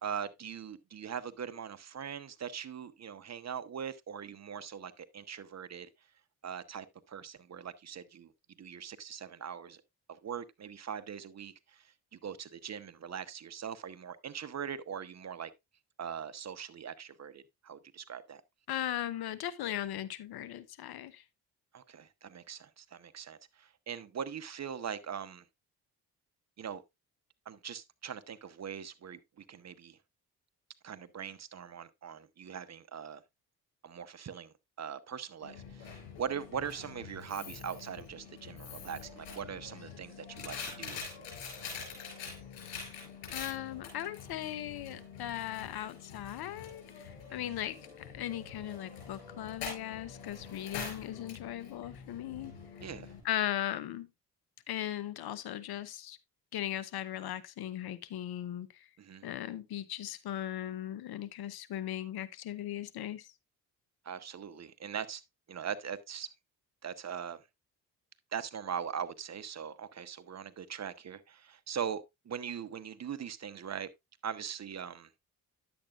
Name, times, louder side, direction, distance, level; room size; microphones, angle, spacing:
voice 1, 0.0-5.9 6.4-8.3 8.6-9.8 10.1-15.5 16.0-18.4 21.7-25.4 26.6-26.8 27.5-30.0 30.8-33.2 33.8-41.0 47.4-47.5 52.8-53.1 59.0-59.3 64.0-65.2 65.5-66.3 66.8-67.4 68.3-73.9 74.2-75.1, right 7 dB, 40° right, 0.9 m, -41 dB
voice 2, 18.7-21.2 43.3-52.5 53.2-54.1 54.7-56.2 56.5-58.9 59.2-63.3, left 12 dB, 65° left, 0.9 m, -38 dB
Coin (dropping), 35.4-53.2, left 6 dB, 80° left, 4.2 m, -45 dB
10.5 x 8.0 x 2.4 m
hypercardioid pair, 55°, 42 cm